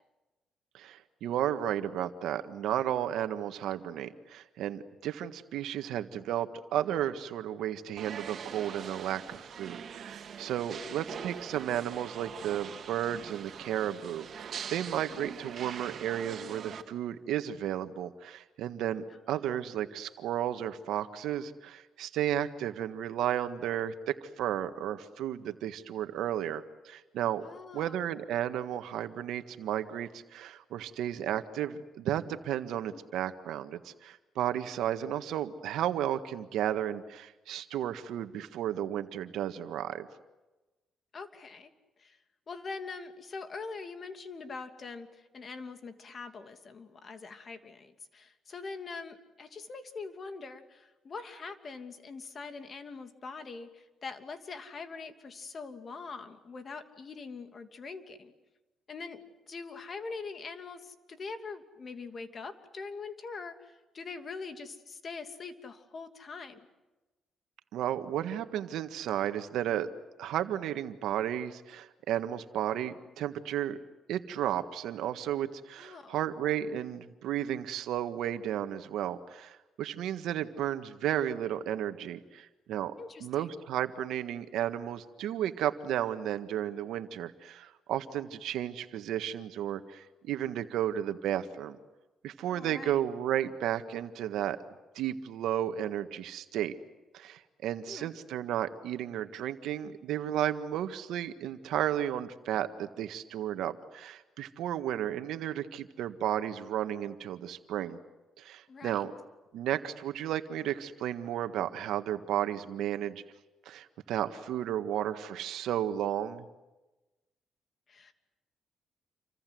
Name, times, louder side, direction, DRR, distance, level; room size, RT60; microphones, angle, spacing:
voice 1, 0.7-27.4 27.7-40.1 67.7-69.9 70.2-73.8 74.1-82.9 83.2-91.8 92.2-94.6 94.9-96.7 97.1-108.0 108.4-109.1 109.5-113.2 113.6-116.4, right 11 dB, 85° right, 9 dB, 1.7 m, -33 dB
sound 1, 8.0-16.8, right 7 dB, 55° right, 2.5 m, -43 dB
voice 2, 10.7-11.1 15.1-15.3 19.4-19.5 27.4-28.0 32.9-33.0 41.1-41.7 42.0-42.2 42.5-58.3 58.9-66.6 75.8-76.2 83.0-83.5 92.5-93.0 97.9-98.1 108.7-109.0 117.9-118.1, left 4 dB, 45° left, 8 dB, 2.8 m, -43 dB
29.0 x 25.0 x 7.9 m, 1.1 s
cardioid pair, 90°, 0 cm